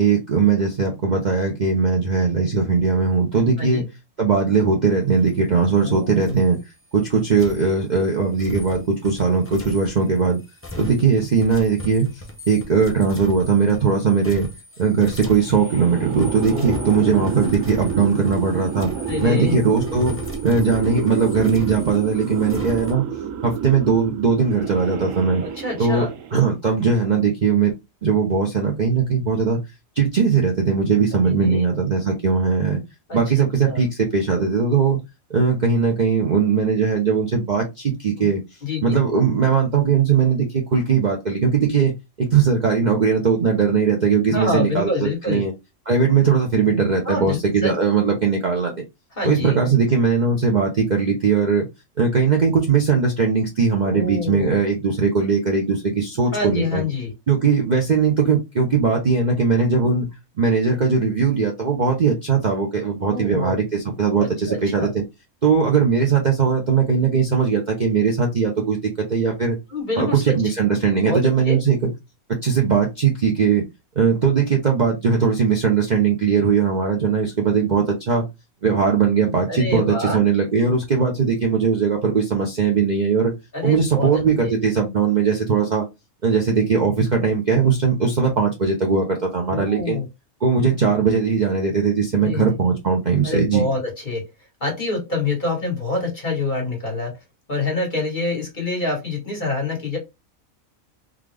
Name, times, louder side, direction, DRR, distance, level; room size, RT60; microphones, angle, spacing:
voice 1, 0.0-3.8 4.2-6.6 6.9-10.4 10.8-12.1 12.5-14.5 14.8-18.9 19.2-20.2 20.4-23.1 23.4-25.4 25.8-26.1 26.3-27.7 28.0-29.6 30.0-32.8 33.1-35.0 35.3-38.4 38.8-45.5 45.9-48.8 49.2-51.7 52.0-56.8 57.3-60.1 60.4-65.0 65.4-68.8 69.1-69.6 70.0-71.9 72.3-73.6 74.0-78.3 78.6-83.3 83.6-85.8 86.2-90.0 90.4-93.6, right 5 dB, 40° right, 0 dB, 0.7 m, -19 dB
sound 1, 5.2-5.9 6.2-6.5 7.3-22.9, left 1 dB, 20° left, 0.4 m, -36 dB
voice 2, 5.8-6.4 16.5-17.2 18.9-19.6 25.4-26.1 31.2-31.6 33.1-33.2 33.6-33.8 38.2-38.3 38.6-39.0 44.3-45.4 47.0-47.7 49.2-49.6 53.8-54.6 56.3-57.1 63.0-63.6 64.2-64.9 69.7-70.4 71.0-71.6 79.5-80.2 83.5-84.5 89.5-90.1 92.2-92.5 93.2-94.2 94.6-97.2 97.5-100.0, left 3 dB, 35° left, 0 dB, 1.7 m, -26 dB
sound 2, 15.4-26.5, right 8 dB, 75° right, 1.0 m, -30 dB
3.7 x 2.3 x 3.3 m, 0.22 s
omnidirectional pair, 1.4 m